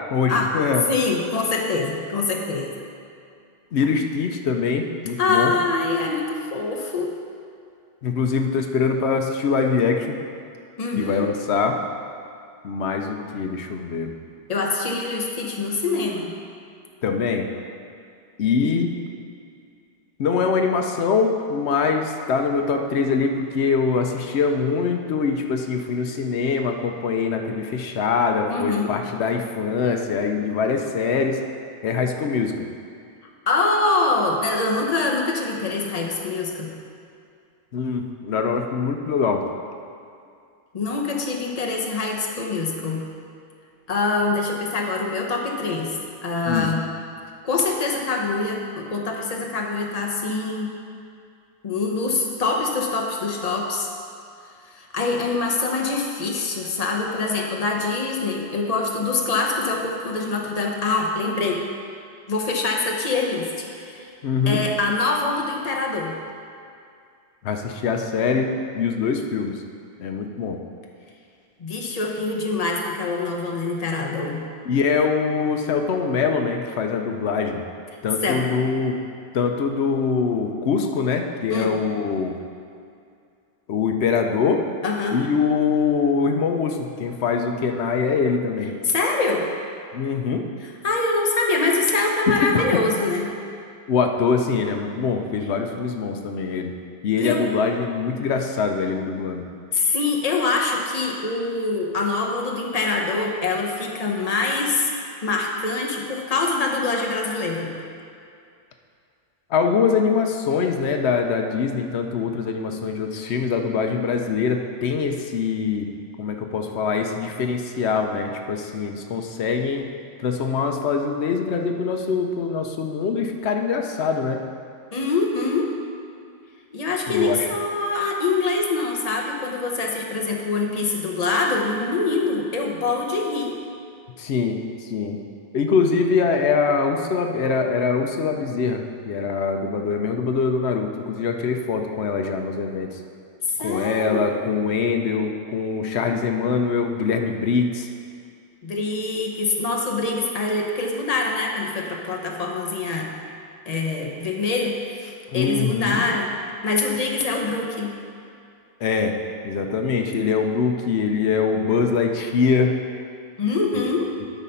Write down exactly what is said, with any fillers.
Hoje. Ah, É. sim, com certeza, com certeza. Lilo e Stitch também, muito bom. Ai, é muito fofo. Inclusive, estou esperando para assistir o live action, que vai Uhum. lançar mais o que? Deixa eu ver. Eu assisti Lilo e Stitch no cinema. Também. E não é uma animação, mas tá no meu top três ali porque eu assistia muito e, tipo assim, fui no cinema, acompanhei na T V fechada, foi Uhum. parte da infância e de várias séries. É High School Musical. Oh, eu nunca, nunca tive interesse em High School Musical. Hum, era um acho muito legal. Nunca tive interesse em High School Musical. Ah, deixa eu pensar agora o meu top três. Hum. Com certeza Kaguya. O da Princesa Kaguya tá assim, um dos tops dos tops dos tops. A a animação é difícil, sabe? Por exemplo, da Disney, eu gosto dos clássicos, é o Corcunda de Notre Dame. Ah, lembrei. Vou fechar essa tier list. É Uhum. A Nova Onda do Imperador. Assisti a série e os dois filmes. É muito bom. Vixe, eu rio demais naquela Nova Onda do Imperador. E é o Selton Mello, né, que faz a dublagem. Tanto Certo. do, tanto do Cusco, né, que é Hum. o, o Imperador, e Aham. o Irmão Urso. Quem faz o Kenai é ele também. Sério? Uhum. Ai, eu não sabia, mas o céu tá maravilhoso, né? O ator, assim, ele é muito bom. Fez vários filmes bons também, ele. E ele, a Eu, dublagem é muito engraçada, velho, ele dublando. sim, eu acho que o, a Nova Onda do Imperador, ela fica mais marcante por causa da dublagem brasileira. Algumas animações, né, da, da Disney, tanto outras animações de outros filmes, a dublagem brasileira tem esse, como é que eu posso falar, esse diferencial, né? Tipo assim, eles conseguem transformar umas falas em inglês e trazer pro nosso, pro nosso mundo e ficar engraçado, né? Uhum. E eu acho que Eu nem acho. só em inglês não, sabe? Quando você assiste, por exemplo, One Piece dublado, menino, eu bolo de rir. Sim, sim. Inclusive, a- é a Úrsula, era, era a Úrsula Bezerra, que era a dubladora, a mesma dubladora do Naruto. Inclusive, já tirei foto com ela já nos eventos. Com Sério? ela, com o Wendel, com o Charles Emmanuel, Guilherme Briggs. Briggs, nosso Briggs, ah, é porque eles mudaram, né? Quando foi pra plataformazinha é, vermelho, eles Uhum. mudaram. Mas o Briggs é o Brook. É, exatamente. Ele é o Brook, ele é o Buzz Lightyear. Uhum.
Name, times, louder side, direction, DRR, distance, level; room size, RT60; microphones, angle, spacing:
voice 1, 0.1-0.9 3.7-5.5 8.0-10.2 11.0-11.8 12.6-14.1 17.0-17.5 18.4-18.9 20.2-31.4 31.8-32.5 37.7-39.4 46.5-46.7 64.2-64.6 67.4-69.6 70.0-70.6 74.7-77.6 78.0-79.0 79.3-82.4 83.7-84.6 85.1-88.7 89.9-90.4 92.3-92.7 93.9-96.7 97.0-99.4 109.5-115.9 116.2-119.9 120.2-124.4 127.1-127.5 134.2-135.2 135.5-143.0 143.6-147.9 155.3-156.1 158.8-159.1 159.4-162.7 164.2-164.3, left 5 dB, 85° left, 4 dB, 0.9 m, -23 dB
voice 2, 0.9-2.7 5.2-7.2 10.8-11.3 14.5-16.3 18.6-18.7 28.5-28.9 33.5-36.8 40.7-43.1 43.9-46.9 47.4-50.7 51.6-53.9 54.6-61.6 62.3-64.1 64.5-66.2 71.6-74.5 78.2-78.4 81.5-81.7 84.8-85.2 88.8-89.5 90.6-93.3 97.2-97.5 99.7-104.9 105.2-107.7 124.9-125.7 126.7-133.6 143.4-144.5 148.6-153.1 153.7-156.4 156.6-157.9 163.4-164.1, left 3 dB, 40° left, 1 dB, 0.9 m, -24 dB
12.0 x 4.1 x 5.6 m, 2.4 s
omnidirectional pair, 1.1 m